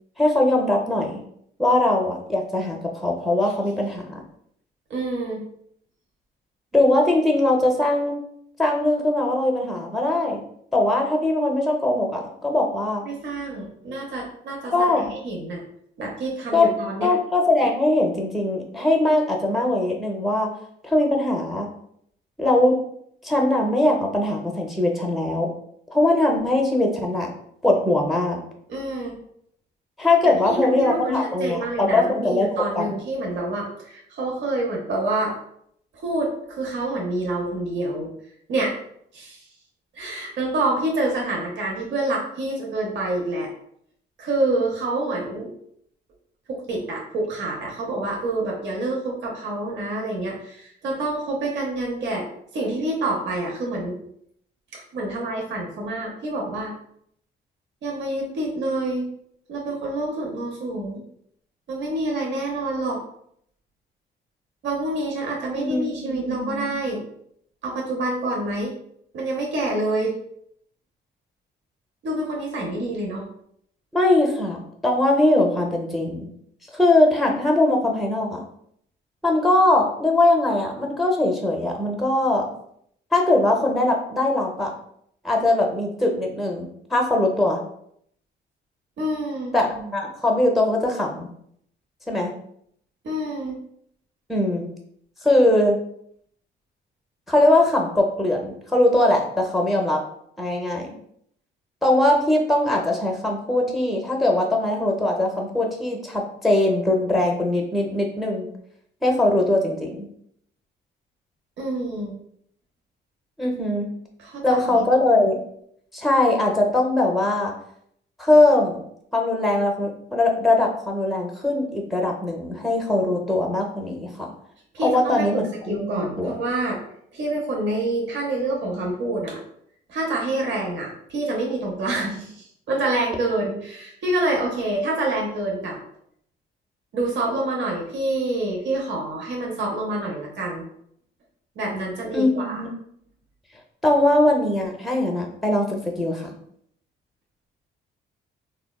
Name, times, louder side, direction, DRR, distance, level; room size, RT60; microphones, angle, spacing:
voice 1, 0.2-1.2 1.6-4.2 6.7-8.2 8.6-10.4 10.7-13.0 14.7-15.0 16.5-16.7 17.0-20.5 20.8-21.7 22.4-22.8 23.2-25.5 25.9-27.3 27.6-28.4 30.0-32.5 32.7-32.9 65.5-66.7 73.9-76.3 76.7-78.4 79.2-82.5 83.1-84.7 85.2-87.6 89.5-91.3 92.1-92.3 94.3-94.7 95.2-95.8 97.3-100.0 100.4-100.9 101.8-108.5 109.0-110.1 113.4-113.9 114.4-115.4 115.9-117.5 118.2-118.8 119.1-124.3 124.8-126.3 142.1-142.7 143.8-146.3, left 1 dB, ahead, 1 dB, 0.5 m, -21 dB
voice 2, 4.9-5.4 13.0-15.6 16.0-17.1 28.7-29.2 30.2-35.3 36.0-38.1 38.5-38.7 39.1-39.4 39.9-43.5 44.2-45.5 46.5-52.3 52.5-54.0 54.7-56.7 57.8-59.1 59.5-61.0 61.7-63.0 64.6-67.0 67.6-68.7 69.1-70.2 72.0-73.3 89.0-89.5 93.0-93.6 111.6-112.2 114.2-114.8 124.7-125.4 125.7-126.8 127.1-129.4 129.9-135.8 136.9-140.7 141.6-142.6, right 2 dB, 65° right, -1 dB, 0.8 m, -27 dB
3.4 x 2.2 x 2.2 m, 0.70 s
cardioid pair, 90°, 20 cm